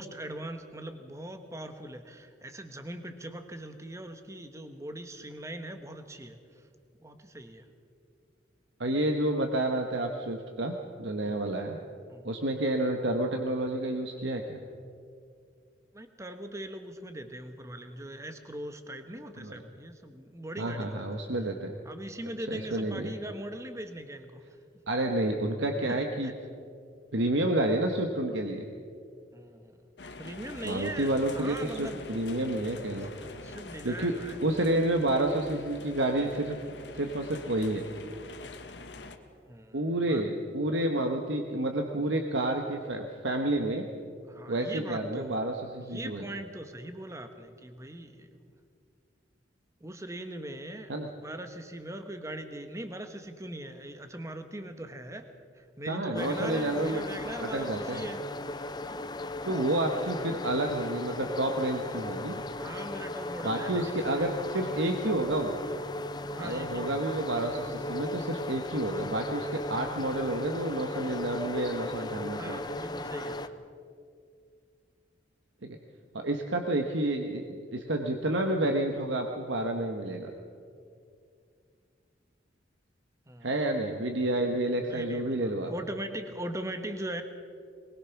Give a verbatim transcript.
Most advance मतलब बहुत powerful है, ऐसे ज़मीन पे चिपक के चलती है और उसकी जो बॉडी स्ट्रीमलाइन है बहुत अच्छी है, बहुत ही सही है। और ये जो बता रहे थे आप स्विफ्ट का जो नया वाला है, उसमें क्या इन्होंने टर्बो टेक्नोलॉजी का यूज़ किया है क्या? नहीं, टर्बो तो ये लोग उसमें देते हैं ऊपर वाले जो एस क्रॉस टाइप नहीं होते सब, ये सब बड़ी हाँ, गाड़ी हाँ, हाँ, उसमें देते हैं। अब इसी में दे अच्छा, देंगे इसमें सब, नहीं बाकी दिए। का मॉडल नहीं बेचने का इनको। अरे नहीं, उनका क्या है कि प्रीमियम गाड़ी है ना स्विफ्ट उनके लिए, प्रीमियम नहीं है मारुति वालों के लिए हाँ तो स्विफ्ट मतलब प्रीमियम नहीं है कहीं, सिर्फ क्योंकि डिजाइन उस रेंज में बारह सौ सीसी की गाड़ी सिर्फ सिर्फ और सिर्फ वही है। पूरे पूरे मारुति मतलब पूरे कार की फै, फैमिली में हाँ ये वैसी कार बात तो, में बारह सौ सीसी ये की वही है पॉइंट तो सही बोला आपने कि भाई उस रेंज में है ना। बारह सीसी में और कोई गाड़ी दे नहीं, बारह सीसी क्यों नहीं है? अच्छा मारुति में तो है, मेरी कहाँ तो है बहुत वैगनार से है, जानवर में वैगनार अटक बारह जाते सीसी है। हैं, तो वो आपकी फिर अलग होगी, मतलब टॉप रेंज की होगी। हाँ मेरा टॉप मॉडल है बाकी ना। उसकी अगर सिर्फ एक ही होगा वो, हाँ एक ही होगा भी तो बारह सौ सीसी में तो सिर्फ एक ही होगा, बाकी उसके आठ मॉडल होंगे तो नौ सौ निन्यानवे या नौ सौ अठानवे हाँ का, ये बात सही है। ठीक है। और इसका तो एक ही, इसका जितना भी वेरिएंट होगा आपको बारह में ही मिलेगा, है या नहीं? We D I, V L x आई जो भी ले लो आप। ऑटोमेटिक ऑटोमेटिक जो है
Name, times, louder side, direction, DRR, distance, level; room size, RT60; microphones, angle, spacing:
voice 1, 0.0-6.4 7.0-7.6 11.2-11.3 12.1-12.3 15.9-21.0 21.8-24.5 26.2-26.3 29.3-29.8 30.2-32.1 33.1-34.3 39.5-40.2 44.3-45.4 45.8-48.3 49.8-55.3 55.5-58.2 62.6-64.3 66.4-67.1 72.3-73.7 83.3-83.5 84.8-87.2, right 1 dB, 15° right, 7 dB, 1.2 m, -41 dB
voice 2, 8.8-11.8 12.2-14.6 19.4-19.6 20.6-21.8 22.5-23.1 24.9-26.3 27.1-28.7 30.6-33.1 33.8-34.1 34.4-36.6 36.9-37.8 39.7-43.9 44.5-46.3 50.9-51.1 55.9-57.0 57.4-58.0 59.5-62.4 63.4-65.6 66.4-72.6 75.6-75.8 76.1-77.4 77.7-80.3 83.4-85.7, right 1 dB, 80° right, 3 dB, 1.3 m, -29 dB
sound 1, 30.0-39.2, left 3 dB, 65° left, 1.4 m, -45 dB
sound 2, 56.2-73.5, left 2 dB, 20° left, 0.6 m, -37 dB
21.5 x 20.5 x 6.0 m, 2.3 s
head